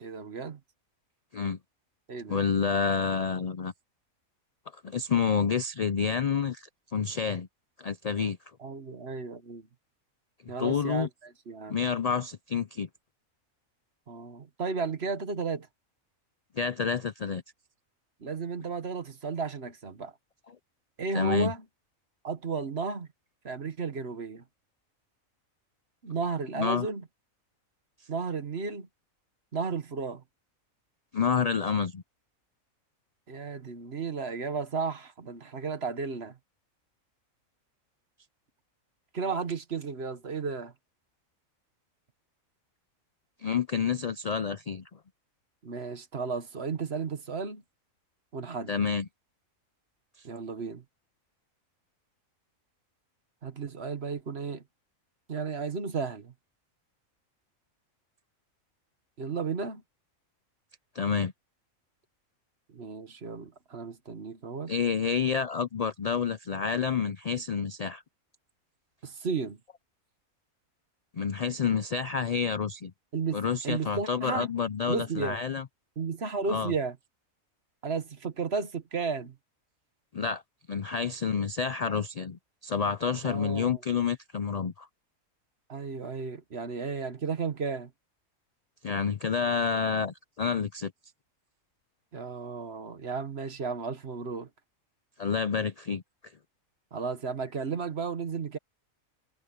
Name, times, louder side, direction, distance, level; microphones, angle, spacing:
voice 1, 0.0-0.6 2.1-2.5 8.6-9.7 10.5-11.8 14.1-15.7 18.2-20.1 21.0-21.6 22.2-23.1 23.4-24.4 26.0-27.0 28.1-28.9 29.5-30.2 33.3-36.4 39.1-40.7 45.6-47.6 48.3-48.8 50.2-50.8 53.4-54.6 55.3-56.3 59.2-59.8 62.7-64.7 69.0-69.6 73.1-74.5 74.9-75.4 76.0-77.0 77.8-79.4 83.2-83.8 85.7-87.9 92.1-94.5 96.9-98.6, right 5 dB, 50° right, 1.6 m, -33 dB
voice 2, 2.3-3.7 4.8-7.5 7.8-8.4 10.6-11.1 11.7-12.9 16.6-17.4 21.1-21.5 26.6-26.9 31.1-32.0 43.4-44.8 48.7-49.1 50.2-50.3 60.9-61.3 64.7-68.0 71.1-72.9 73.3-75.6 76.5-76.7 80.1-80.4 80.7-84.9 88.8-90.9 95.2-96.0, left 6 dB, 70° left, 0.3 m, -29 dB
omnidirectional pair, 1.4 m